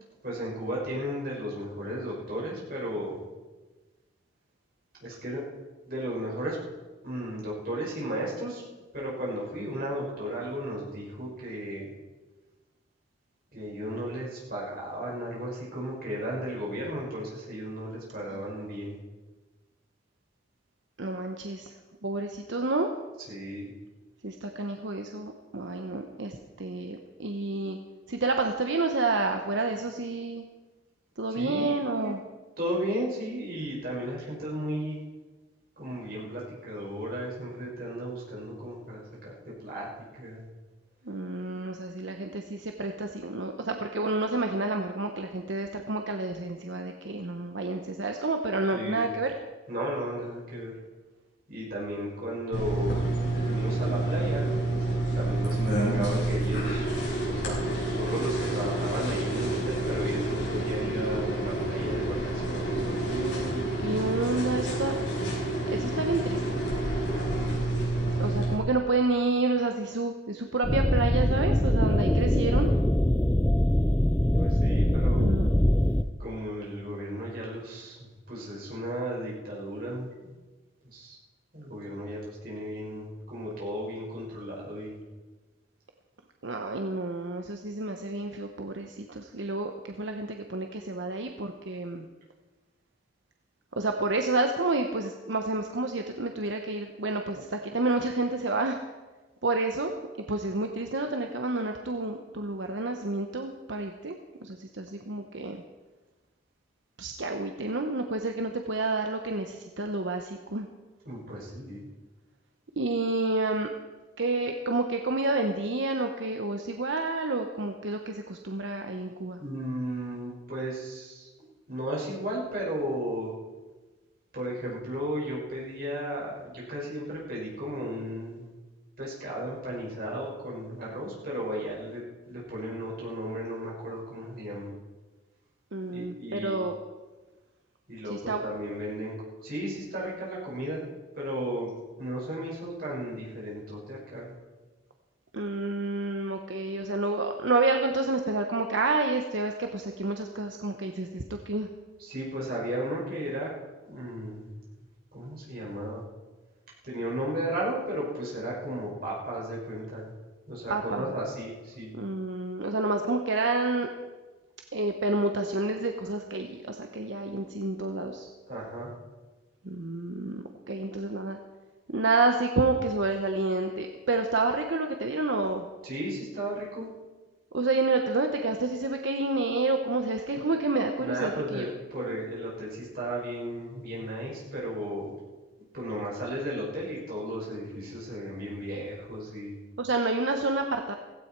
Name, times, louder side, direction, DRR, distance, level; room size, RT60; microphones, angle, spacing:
voice 1, 0.2-3.3 5.0-5.4 5.9-6.6 7.0-8.6 8.9-11.9 13.5-19.0 23.3-23.7 24.2-24.3 31.3-32.1 32.6-35.0 35.8-40.5 48.7-49.1 49.7-50.8 51.5-54.5 54.8-63.3 67.1-67.6 74.4-75.2 76.2-80.3 80.9-81.2 81.5-85.0 111.0-111.8 119.4-121.3 121.7-123.3 124.3-128.5 129.0-134.7 135.8-136.6 137.9-140.9 141.1-141.7 142.0-144.3 152.0-153.5 153.8-154.5 155.1-156.0 156.8-160.1 160.5-161.9 167.9-168.0 168.5-168.9 175.8-176.9 181.0-185.2 185.7-189.6, equal, 50° right, -5 dB, 6.0 m, -35 dB
voice 2, 21.0-21.7 22.0-22.9 24.2-27.8 28.1-30.5 31.2-32.2 41.0-49.3 63.1-65.0 65.7-66.6 68.2-72.7 75.1-75.5 86.4-92.1 93.8-98.8 99.4-99.9 100.2-104.1 104.4-105.6 107.0-110.7 112.8-113.7 114.2-119.4 135.7-136.8 138.1-138.4 145.3-151.7 160.7-161.1 161.9-163.9 164.7-168.3 169.6-171.4 171.9-175.6 177.5-181.6 189.8-190.9, right 3 dB, 80° right, 5 dB, 1.0 m, -29 dB
sound 1, 52.5-68.5, right 1 dB, 70° left, 5.8 m, -29 dB
sound 2, 70.6-76.0, left 1 dB, 10° left, 0.5 m, -23 dB
16.5 x 16.0 x 4.6 m, 1.2 s
head